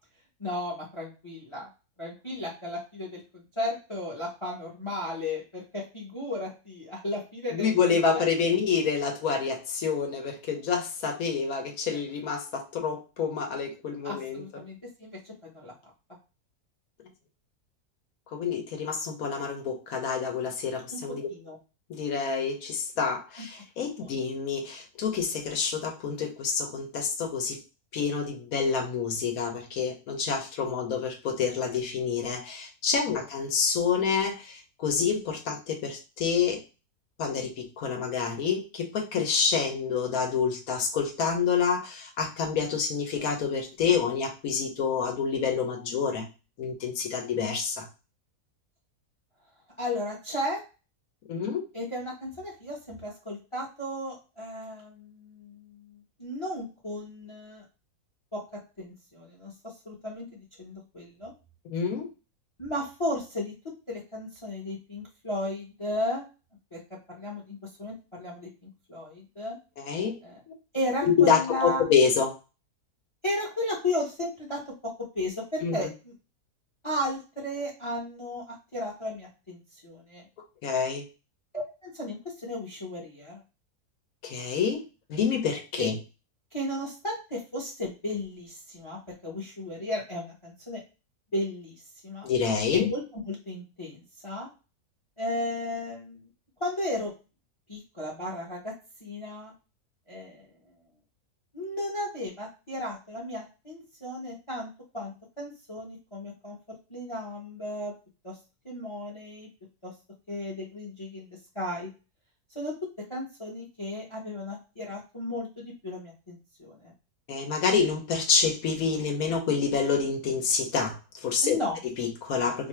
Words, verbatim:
No, ma tranquilla, tranquilla che alla fine del concerto la fa normale, perché figurati alla fine Lui del voleva concerto prevenire la tua reazione, perché già sapeva che c'eri rimasta troppo male in quel momento. Assolutamente sì, invece poi non l'ha fatta. Eh sì. Co quindi ti è rimasto un po' l'amaro in bocca dai da quella sera, Un possiamo di pochino. direi, ci sta. Un E pochino. dimmi, tu che sei cresciuta appunto in questo contesto così pieno di bella musica, perché non c'è altro modo per poterla definire, c'è una canzone così importante per te, quando eri piccola magari, che poi crescendo da adulta, ascoltandola, ha cambiato significato per te o ne ha acquisito ad un livello maggiore, un'intensità diversa? Allora c'è Mh-mh. ed è una canzone che io ho sempre ascoltato, ehm, non con poca attenzione, non sto assolutamente dicendo quello Mh. ma forse di tutte le canzoni dei Pink Floyd, perché parliamo di in questo momento parliamo dei Pink Floyd, Okay. ehm, era Gli dato poco quella peso. era quella a cui ho sempre dato poco peso, Mh. perché, mhmm, altre hanno attirato la mia attenzione. Okay. E la canzone in questione è "Wish You Were Here" Okay, dimmi che perché. che nonostante fosse bellissima, perché "Wish You Were Here" è una canzone bellissima e Direi. molto, molto intensa, ehm, quando ero piccola barra ragazzina, ehm, non aveva attirato la mia attenzione tanto quanto canzoni come "Comfortably Numb", piuttosto che "Money", piuttosto che "The Green Gig in the Sky". Sono tutte canzoni che avevano attirato molto di più la mia attenzione. E magari non percepivi nemmeno quel livello di intensità, forse perché No. eri piccola, proprio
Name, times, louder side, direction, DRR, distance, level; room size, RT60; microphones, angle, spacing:
voice 1, 0.4-1.7 2.0-8.3 14.0-15.9 20.9-21.0 21.3-21.6 24.0-24.1 33.1-33.3 49.8-50.6 51.7-57.6 58.3-58.4 58.8-59.5 59.8-61.3 62.6-63.5 63.9-66.2 66.7-66.8 67.1-69.6 70.2-70.4 70.7-71.8 73.2-74.6 75.1-75.9 76.8-80.2 81.5-82.2 82.4-83.4 85.8-85.9 86.5-90.8 91.3-91.7 92.0-92.3 92.7-93.0 93.3-94.5 95.2-96.2 96.6-97.1 97.7-98.7 99.0-99.5 100.1-100.5 101.5-106.6 106.9-107.9 108.2-108.4 108.6-109.5 109.8-109.9 110.3-111.9 112.5-112.7 113.1-116.9 121.4-121.8, left 1 dB, 25° left, -2 dB, 0.8 m, -34 dB
voice 2, 7.5-14.4 18.3-21.3 21.9-27.6 27.9-36.6 37.2-46.2 46.6-47.9 51.3-51.6 61.6-62.1 69.8-70.2 70.5-70.6 71.0-72.4 75.6-75.9 80.6-81.0 84.2-84.8 85.1-86.0 92.2-92.9 117.3-121.6 122.0-122.7, left 6 dB, 65° left, 4 dB, 1.2 m, -27 dB
2.7 x 2.5 x 4.3 m, 0.31 s
omnidirectional pair, 1.6 m